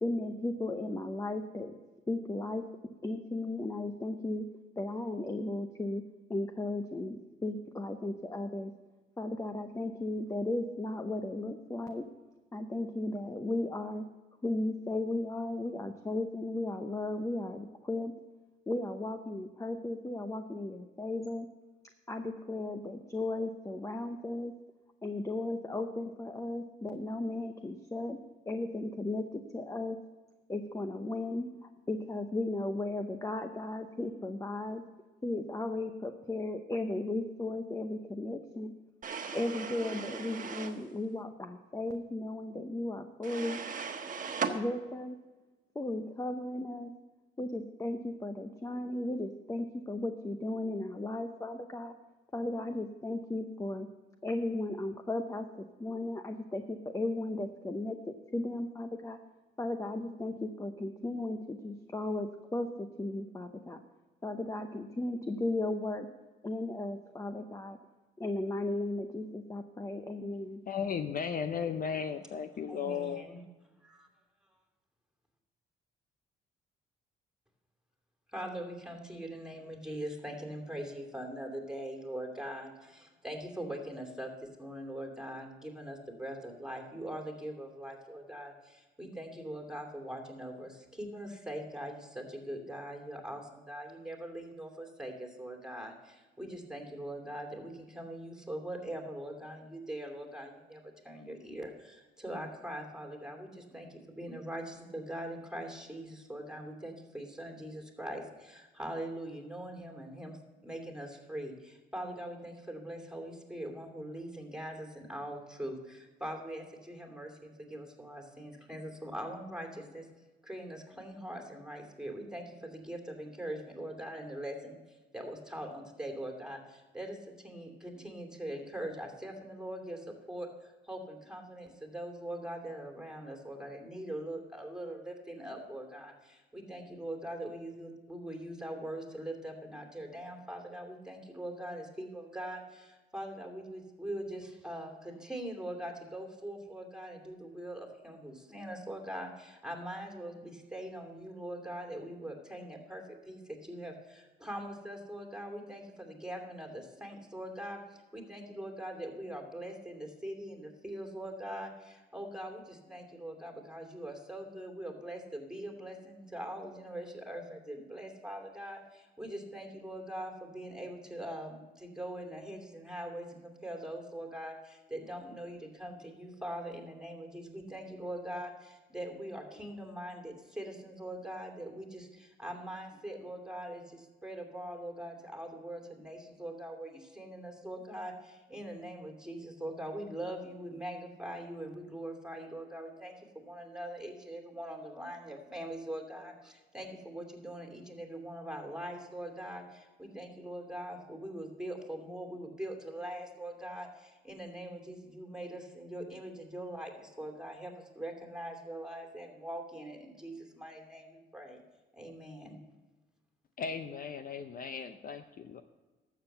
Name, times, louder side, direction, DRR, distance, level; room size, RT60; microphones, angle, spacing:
voice 1, 0.0-1.7 2.1-2.6 3.0-4.4 4.8-6.0 6.3-8.7 9.2-12.1 12.5-14.0 14.4-18.1 18.7-21.5 22.1-24.5 25.0-28.2 28.5-30.0 30.5-34.8 35.2-38.7 39.3-43.6 44.5-45.2 45.7-46.9 47.4-51.9 52.3-53.9 54.2-59.2 59.6-63.8 64.2-66.1 66.4-67.8 68.2-70.6, left 2 dB, 15° left, 7 dB, 0.8 m, -35 dB
sound 1, 39.0-40.8 43.2-44.6, right 5 dB, 40° right, 1.2 m, -37 dB
voice 2, 70.7-73.2 213.6-215.6, left 7 dB, 45° left, 9 dB, 0.6 m, -35 dB
voice 3, 72.7-73.4 78.3-120.1 120.4-124.8 125.1-211.6 211.9-212.6, right 1 dB, 5° right, 3 dB, 2.7 m, -42 dB
12.5 x 7.3 x 6.8 m, 1.2 s
cardioid pair, 90°, 20 cm